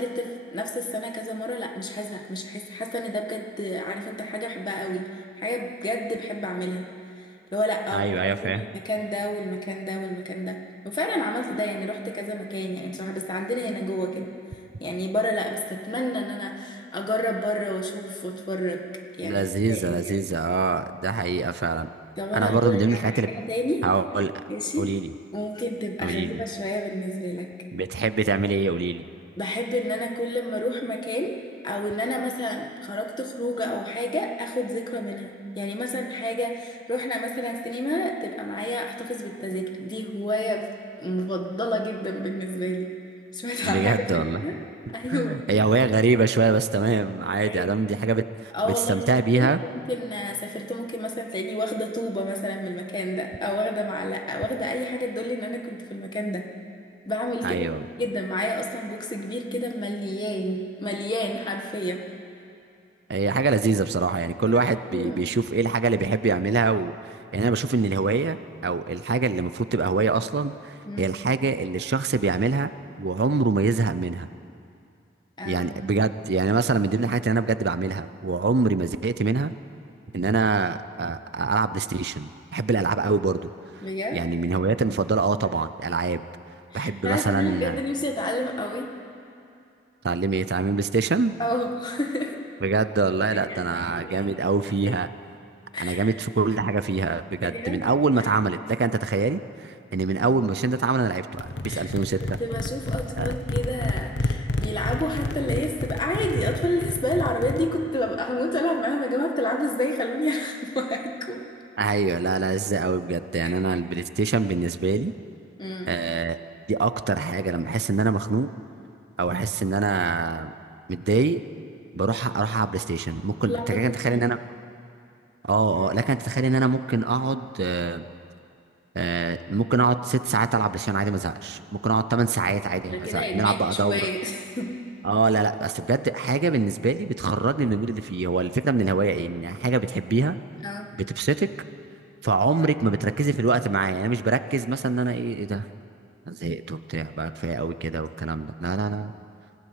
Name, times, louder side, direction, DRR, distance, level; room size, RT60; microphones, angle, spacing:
voice 1, 0.0-6.9 7.2-18.9 19.2-20.1 22.2-23.9 24.5-24.9 25.3-27.5 29.4-40.7 41.0-42.9 43.3-44.6 44.9-45.4 47.4-47.9 48.5-56.5 57.0-57.7 58.0-62.1 64.4-65.2 70.8-71.0 75.4-75.8 83.8-84.2 86.7-88.9 91.4-92.4 93.3-94.4 94.8-95.0 95.7-96.1 97.4-97.8 98.2-98.3 101.7-101.9 102.2-111.5 113.4-113.8 115.6-115.9 123.4-123.8 124.1-124.2 132.9-134.8 140.6-140.9, left 1 dB, 25° left, 3 dB, 1.6 m, -29 dB
voice 2, 7.9-8.6 19.2-21.9 22.3-23.3 23.8-24.3 24.8-25.1 26.0-26.4 27.7-29.0 43.6-44.4 45.1-49.6 57.4-57.8 63.1-67.0 67.3-72.7 73.0-74.3 75.4-79.5 80.1-83.5 84.1-86.2 86.7-87.8 90.0-91.4 92.6-95.1 95.8-102.4 103.2-103.3 111.8-115.1 115.9-116.4 116.7-118.5 119.2-120.5 120.9-121.4 121.9-124.4 125.4-128.0 128.9-134.1 135.0-140.4 141.2-141.5 142.2-145.7 146.3-149.1, right 4 dB, 65° right, 14 dB, 0.6 m, -24 dB
Galloping Fingers, 101.3-107.8, left 2 dB, 90° left, 1.2 m, -29 dB
25.5 x 17.0 x 6.4 m, 2.5 s
head